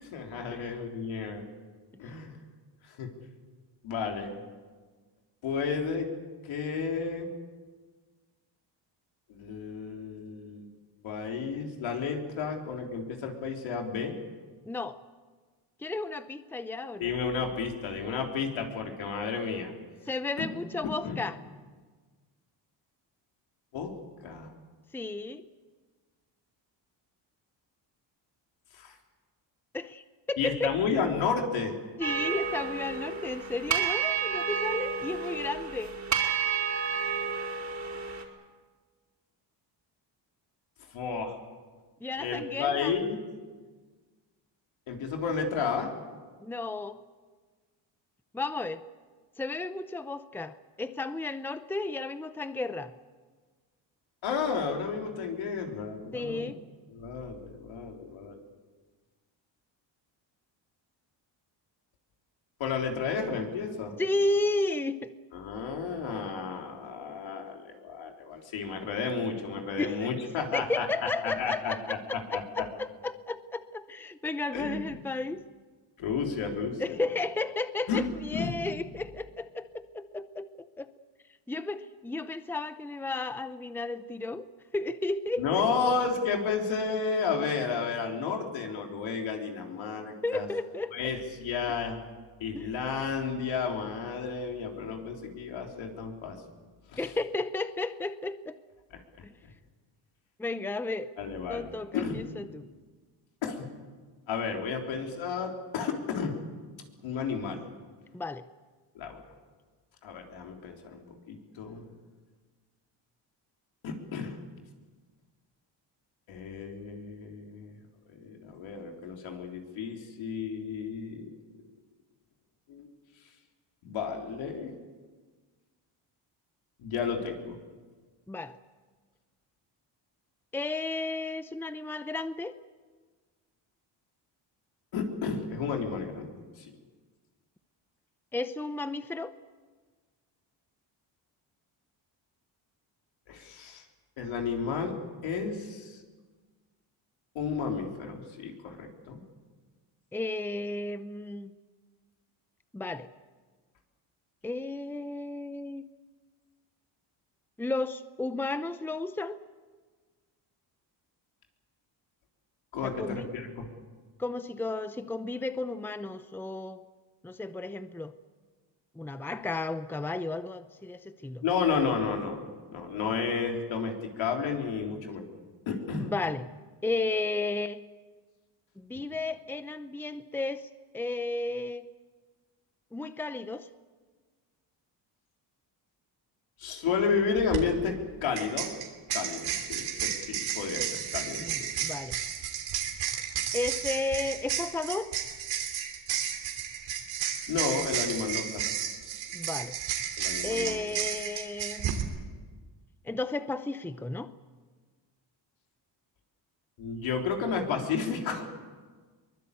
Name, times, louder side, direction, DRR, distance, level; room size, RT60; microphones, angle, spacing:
voice 1, 0.0-1.5 2.0-2.4 3.0-3.1 3.8-4.4 5.4-6.1 6.4-7.3 9.3-10.7 11.0-14.1 17.0-19.7 20.4-20.5 20.8-21.2 23.7-23.9 24.2-24.5 28.7-28.9 30.4-31.7 40.9-41.4 42.2-43.2 44.9-45.9 54.2-56.5 56.9-58.4 62.6-64.0 65.3-70.9 71.2-72.4 74.5-74.8 76.0-77.0 77.9-78.0 78.3-78.5 85.4-90.5 90.9-92.0 92.4-96.4 96.9-97.0 101.2-101.7 101.9-102.2 103.4-103.7 104.3-106.4 107.0-107.7 109.0-109.2 110.0-111.9 113.8-114.4 116.3-117.7 118.1-121.3 122.7-122.9 123.8-124.7 126.8-127.6 134.9-136.7 143.3-143.8 144.2-145.0 145.2-146.0 147.4-149.2 162.7-163.7 171.4-175.3 175.7-176.1 186.6-188.7 189.1-191.7 197.5-198.6 200.2-200.8 206.8-208.4, left 5 dB, 80° left, 2 dB, 3.8 m, -32 dB
voice 2, 14.7-15.0 15.8-17.1 20.1-21.4 24.9-25.4 29.7-30.8 32.0-36.0 42.0-42.9 46.4-47.0 48.3-48.8 49.4-52.9 56.1-56.6 64.0-65.1 69.8-70.1 70.5-75.5 76.8-80.9 81.5-84.5 84.7-85.5 90.2-90.9 92.5-92.7 97.0-98.6 99.2-99.3 100.4-101.1 101.5-102.7 108.1-108.5 128.3-128.6 130.5-132.6 138.3-139.3 150.1-151.5 152.7-153.1 154.4-155.9 157.6-159.4 162.8-163.3 164.2-166.8 167.2-168.1 169.0-171.4 176.0-176.5 176.8-177.9 178.8-181.9 182.9-183.7 191.4-192.2 193.5-195.1 199.3-199.8 200.4-202.1 203.0-204.3, left 2 dB, 5° left, 12 dB, 0.7 m, -33 dB
sound 1, 32.0-38.2, right 6 dB, 35° right, 4.4 m, -31 dB
sound 2, 187.4-187.6 188.4-202.0, right 9 dB, 80° right, 3.5 m, -33 dB
23.5 x 21.0 x 8.3 m, 1.4 s
cardioid pair, 110°, 46 cm